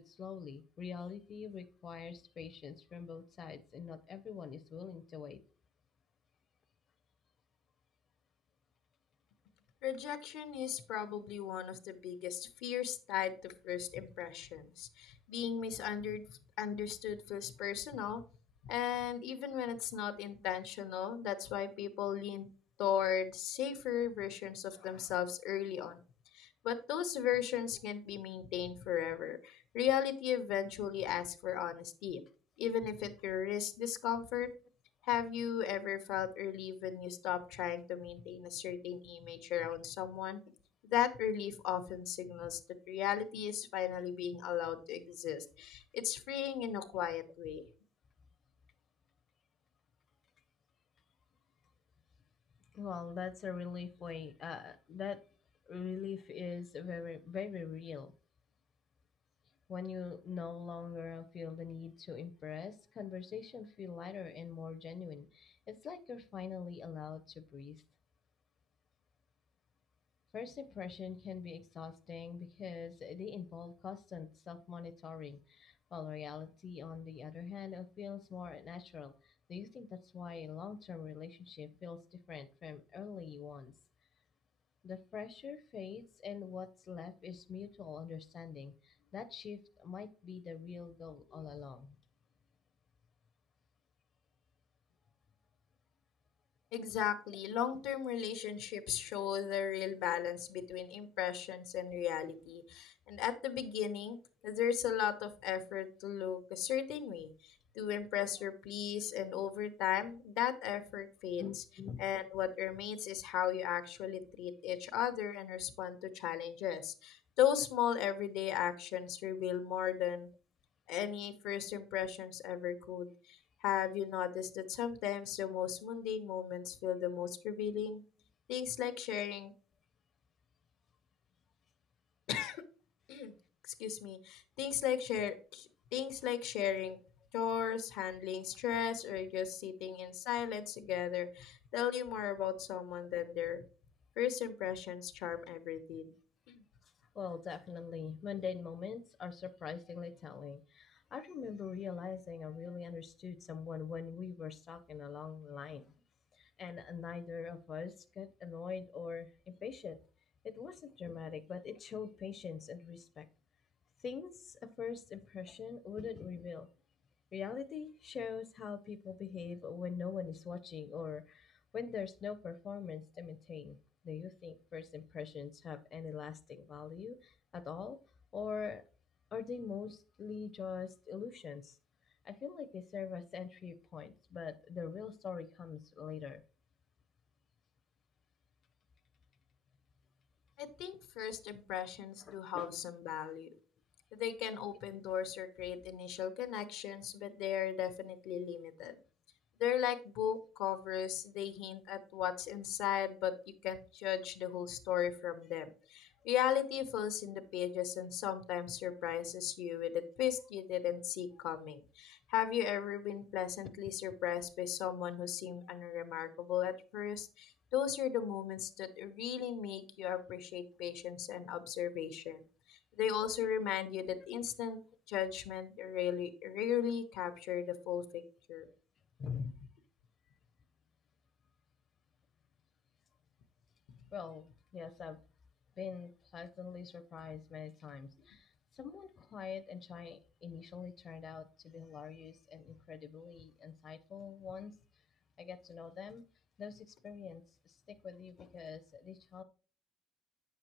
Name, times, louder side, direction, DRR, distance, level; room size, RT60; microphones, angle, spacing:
voice 1, 0.0-5.4 19.4-19.5 52.7-55.2 55.7-58.1 59.7-67.8 70.3-83.7 84.8-92.0 99.9-100.2 111.4-112.0 146.8-155.9 156.3-160.0 160.4-163.3 164.0-166.7 167.3-173.8 174.0-178.0 178.3-178.8 179.3-181.8 182.2-186.4 192.2-192.7 229.2-229.6 234.1-235.2 235.8-244.7 245.4-246.2 246.6-247.8 248.0-249.4, left 6 dB, 40° left, 7 dB, 0.6 m, -44 dB
voice 2, 9.8-16.2 16.6-18.2 18.6-22.5 22.8-26.0 26.3-32.2 32.6-34.5 35.0-40.4 40.8-42.6 42.9-47.6 96.7-104.2 104.4-111.6 112.0-120.3 120.9-128.0 128.5-129.5 132.3-132.6 133.1-133.3 133.7-137.0 137.3-143.6 144.2-146.1 146.5-146.6 190.6-193.5 194.1-199.0 199.6-203.3 203.6-222.4 222.7-224.8 225.1-228.2 228.5-228.7, left 10 dB, 85° left, 10 dB, 0.9 m, -36 dB
8.3 x 6.6 x 3.0 m, 0.37 s
cardioid pair, 125°, 0 cm